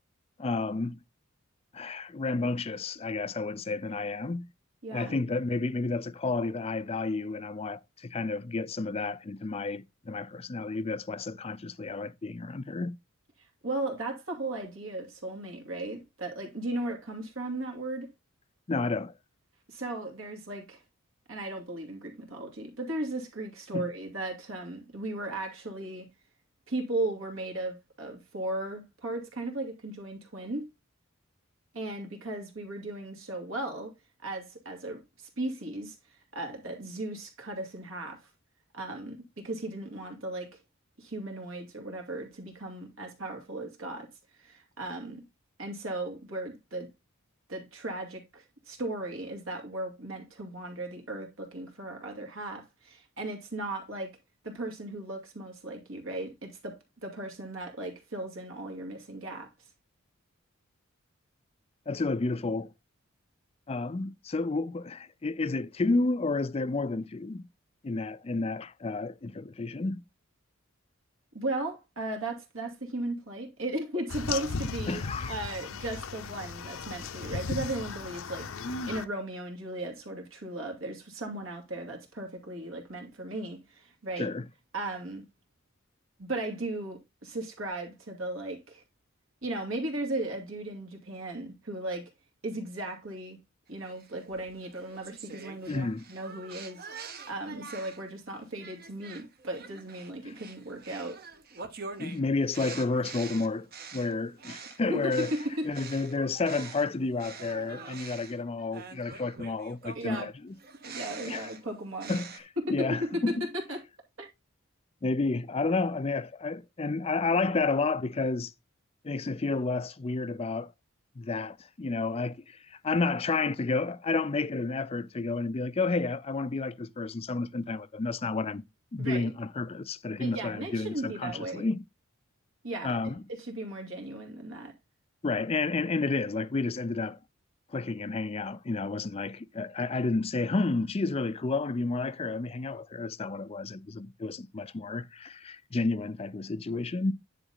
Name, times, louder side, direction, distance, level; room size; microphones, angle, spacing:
voice 1, 0.4-1.0 1.7-4.5 4.9-13.0 18.7-19.1 23.7-23.9 61.9-62.7 63.7-67.5 67.8-70.0 74.9-75.3 84.2-84.5 95.7-96.0 100.2-100.3 102.0-103.7 103.9-105.3 105.6-110.3 111.2-111.5 112.1-112.4 112.7-113.3 115.0-118.5 119.0-120.7 121.2-128.6 128.9-131.8 132.8-133.2 135.2-137.2 137.7-147.1, left 3 dB, 25° left, 0.4 m, -31 dB
voice 2, 4.8-5.2 13.6-18.1 19.7-20.8 21.3-26.1 26.7-30.7 31.7-38.3 38.7-40.5 41.0-44.1 44.4-45.2 45.6-46.9 47.5-54.2 54.4-59.5 71.3-75.0 75.3-84.3 84.7-85.2 86.2-88.8 89.4-92.1 92.4-93.4 93.7-101.2 104.9-105.7 109.9-110.3 110.8-112.1 112.6-113.8 114.2-114.3 129.0-129.3 130.2-131.7 132.6-133.0 133.3-134.7, right 1 dB, 70° right, 2.5 m, -36 dB
sound 1, 74.1-79.0, left 4 dB, 70° left, 0.7 m, -36 dB
sound 2, 94.0-98.1 98.6-106.9 107.2-112.4, right 5 dB, 45° right, 1.0 m, -45 dB
10.0 x 4.1 x 4.0 m
head